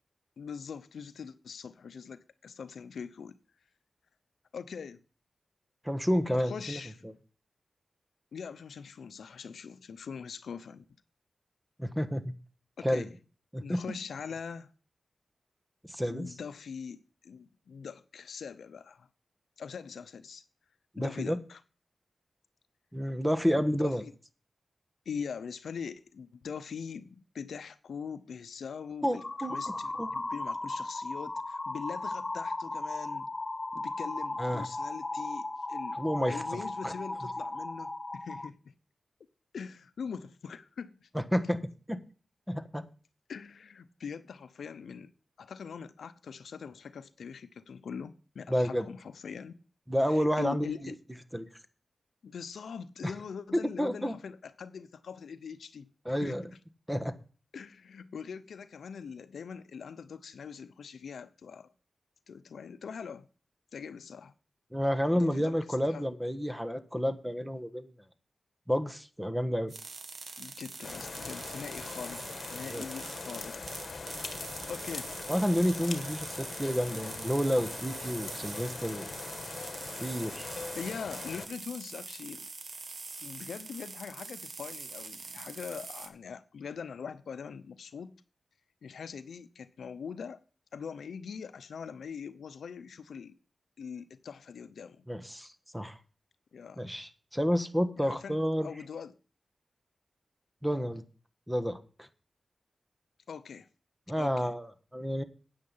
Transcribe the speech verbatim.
بالظبط فيجيتال الصبح which is like something very cool. اوكي شمشون كمان نخش شمشون. يا مش شمشون صح شمشون شمشون وهيز كوفند. اوكي نخش على السادس دافي دوك سابع بقى او سادس او سادس دافي دوك دافي قبل دونالد. إيه بالنسبة لي دافي بضحكه بهزاره بالكيمستري اللي مع كل الشخصيات باللدغة بتاعته كمان بيتكلم بيرسوناليتي الميمز بس اللي بتطلع منه لو متفق بجد حرفيا من اعتقد انه من اكتر الشخصيات المضحكه في التاريخ الكرتون كله من اضحكهم حرفيا. ده اول واحد عنده اي دي اتش دي في التاريخ بالظبط. ده اللي حرفيا قدم ثقافه الاي دي اتش دي. ايوه وغير كده كمان دايما الاندر دوج سيناريوز اللي بيخش فيها بتبقى بتبقى حلوه تعجبني الصراحه. كمان لما بيعمل كولاب لما يجي حلقات كولاب ما بينهم وبين بوكس بتبقى جامده قوي جدا. ثنائي خالص ثنائي خالص. اوكي اصلا دوني تون في شخصيات كتير جامده لولا وتويتي وسيلفستر كتير. يا لوني تونز اكشلي بجد بجد حاجه حاجه ديفايننج قوي حاجه يعني بجد انا الواحد بقى دايما مبسوط ان حاجه زي دي كانت موجوده قبل ما يجي عشان هو لما يجي وهو صغير يشوف التحفه دي قدامه. بس صح ماشي سيبا سبوت اختار دونالد ذا داك. اوكي اه يعني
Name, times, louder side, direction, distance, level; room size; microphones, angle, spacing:
voice 1, 0.4-3.4 4.5-5.0 6.3-7.0 8.3-10.8 12.8-13.1 13.6-14.7 16.1-19.1 19.6-20.4 21.0-21.6 23.5-24.1 25.1-29.2 29.5-33.3 33.7-36.0 36.3-38.8 39.5-41.1 43.3-45.1 45.4-49.6 50.1-50.9 52.2-55.9 56.2-56.4 57.5-61.7 62.3-63.3 63.7-64.3 65.1-65.5 65.9-66.0 70.4-73.6 74.7-75.2 80.7-82.5 83.2-88.2 88.8-90.4 90.7-93.4 93.8-95.0 96.5-96.9 98.0-99.1 103.3-103.7 104.2-104.5, left 6 dB, 90° left, 0.7 m, -42 dB
voice 2, 5.8-7.1 11.8-12.3 12.8-13.1 13.5-13.8 15.8-16.3 20.9-21.4 22.9-24.0 29.0-30.1 34.4-34.7 35.9-36.9 41.1-41.6 41.9-42.0 42.5-42.8 48.5-48.9 49.9-50.9 51.3-51.5 53.0-53.1 53.8-54.1 56.0-56.4 56.9-57.1 64.7-67.9 68.7-69.7 72.7-72.9 75.3-79.1 80.0-80.5 95.1-96.0 96.8-98.7 100.6-101.0 101.5-102.1 104.1-105.2, equal, 5° right, 1.3 m, -30 dB
sound 1, 29.2-38.5, left 2 dB, 30° left, 0.6 m, -36 dB
sound 2, 69.7-86.1, right 4 dB, 65° right, 1.5 m, -44 dB
sound 3, 70.8-81.5, left 4 dB, 55° left, 1.3 m, -41 dB
9.5 x 8.9 x 5.6 m
cardioid pair, 75°, 0 cm